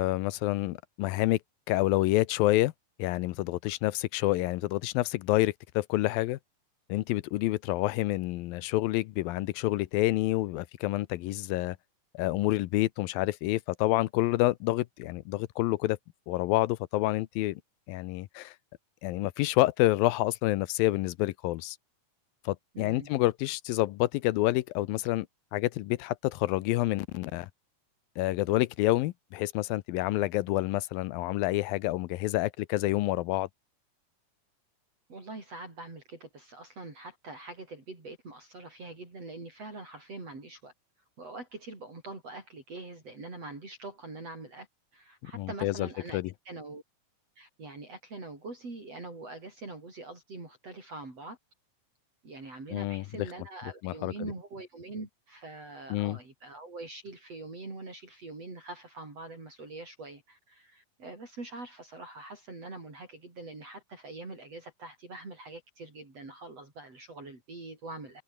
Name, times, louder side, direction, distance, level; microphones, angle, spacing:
voice 1, 0.0-1.4 1.7-2.7 3.0-6.4 6.9-11.8 12.1-16.0 16.3-17.6 17.9-18.5 19.0-21.8 22.5-25.3 25.5-27.5 28.2-33.5 45.3-46.3 52.7-53.3 53.8-54.1 55.9-56.2, left 18 dB, 90° left, 2.6 m, -28 dB
voice 2, 22.7-23.1 35.1-40.7 41.2-44.7 44.9-46.8 47.4-51.4 52.2-68.2, right 2 dB, 45° right, 8.3 m, -44 dB
omnidirectional pair, 4.0 m